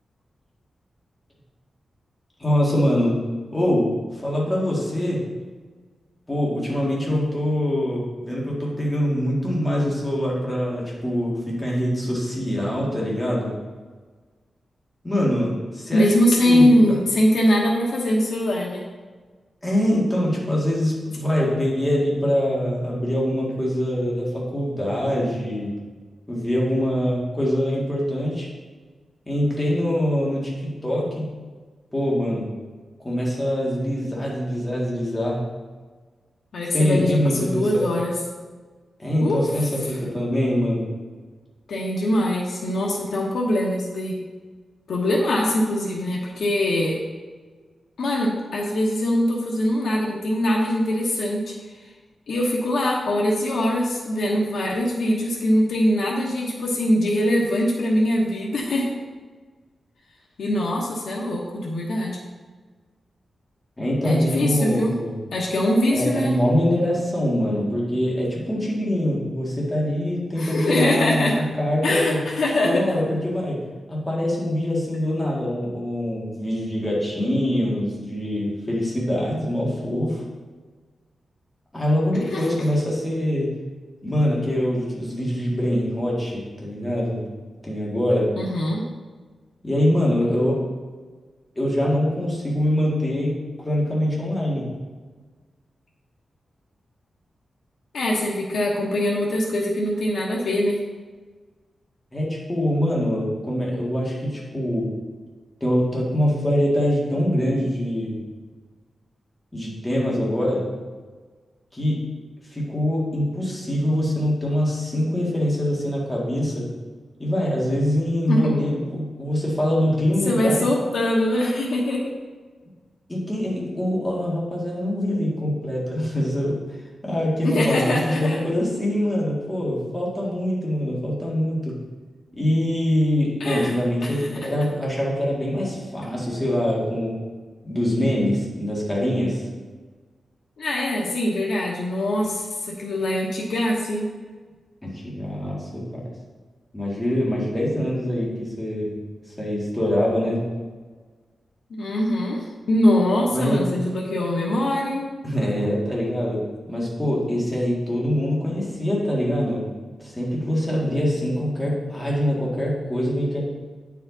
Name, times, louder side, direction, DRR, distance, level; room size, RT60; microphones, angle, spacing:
voice 1, 2.4-3.1 3.5-5.2 6.3-13.5 15.0-16.1 16.4-17.0 19.6-25.7 26.3-28.5 29.3-31.3 31.9-32.5 33.0-35.4 36.7-37.6 39.0-40.9 63.8-65.2 65.9-72.2 72.6-73.6 73.9-80.2 81.7-83.5 84.0-87.2 87.6-88.3 89.6-90.6 91.6-94.7 102.1-104.9 105.6-108.2 109.5-110.6 111.7-112.0 112.5-116.6 117.2-120.7 123.1-126.6 127.0-131.8 132.3-137.1 137.6-139.4 144.8-146.0 146.7-149.0 149.4-150.4 153.3-153.6 155.2-156.4 156.7-159.7 160.0-163.4, equal, 15° left, -5 dB, 1.9 m, -24 dB
voice 2, 15.9-18.8 36.5-38.1 39.2-39.4 41.7-44.2 44.9-47.0 48.0-51.5 52.3-58.9 60.4-62.2 64.0-64.9 65.3-66.4 70.3-71.4 71.8-72.8 82.3-82.4 88.4-88.8 97.9-100.8 118.3-118.6 120.2-122.0 127.4-128.4 133.4-133.7 134.0-134.3 140.6-144.1 151.7-155.1, left 1 dB, 85° left, -3 dB, 1.1 m, -22 dB
9.0 x 4.9 x 4.0 m, 1.4 s
wide cardioid pair, 135°, 0 cm